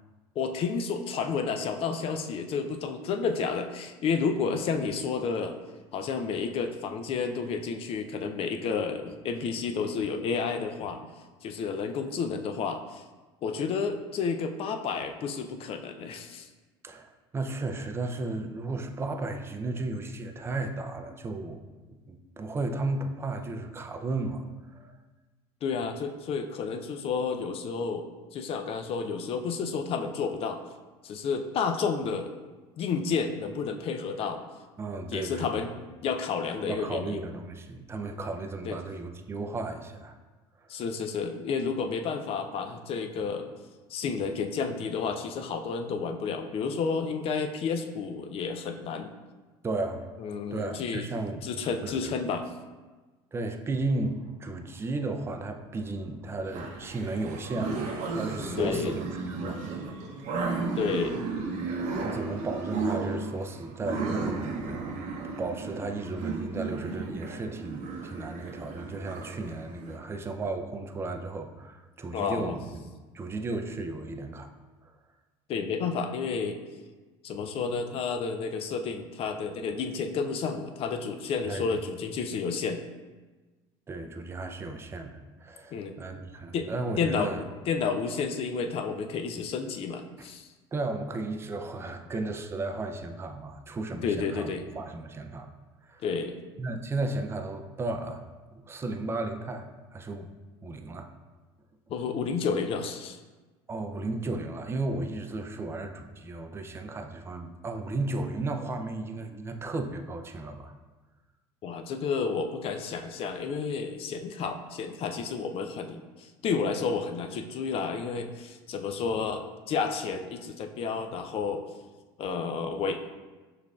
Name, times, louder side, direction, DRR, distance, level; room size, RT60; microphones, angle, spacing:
voice 1, 0.4-5.5 5.9-11.0 11.4-13.0 13.4-16.5 25.6-28.1 28.3-30.6 31.0-32.3 32.8-34.4 35.1-35.7 36.0-37.2 38.6-38.8 40.7-43.5 43.9-49.1 50.2-51.1 51.4-52.5 58.6-58.9 60.8-61.2 72.1-72.6 75.5-76.6 77.2-82.8 85.7-86.0 86.5-86.7 87.0-87.3 87.7-90.5 94.0-94.6 96.0-96.4 101.9-103.2 111.6-121.6 122.2-123.0, left 5 dB, 45° left, 7 dB, 0.4 m, -31 dB
voice 2, 16.8-21.6 21.9-24.4 24.7-25.0 34.8-35.6 36.6-40.2 40.6-40.8 49.6-50.1 50.5-51.5 51.8-52.2 53.3-59.6 60.1-60.3 62.0-65.1 65.4-72.8 73.1-74.5 74.8-74.9 81.4-81.8 83.9-87.4 90.2-90.3 90.7-95.5 95.8-96.0 96.6-98.2 98.5-100.3 100.6-101.1 103.7-110.7, right 2 dB, 20° right, 5 dB, 0.4 m, -34 dB
sound 1, 56.4-70.0, right 3 dB, 60° right, 0.7 m, -34 dB
6.4 x 2.5 x 2.3 m, 1.3 s
supercardioid pair, 85°, 13 cm